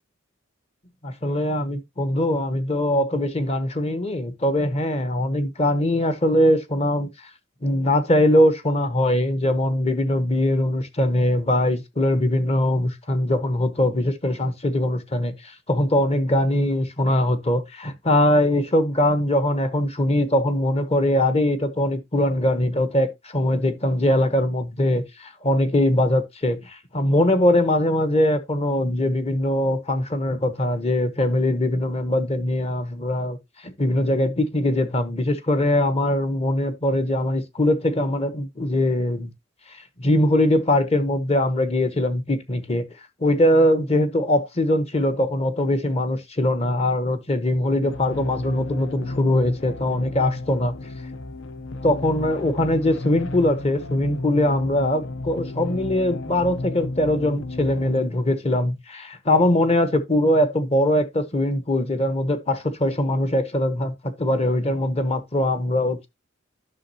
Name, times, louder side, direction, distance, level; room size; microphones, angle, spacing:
voice 1, 1.0-7.1 7.6-33.4 33.6-39.3 39.7-42.8 43.2-50.8 51.8-66.1, left 1 dB, 30° left, 1.1 m, -22 dB
sound 1, 47.8-58.0, left 2 dB, 70° left, 0.7 m, -33 dB
11.0 x 6.2 x 2.7 m
head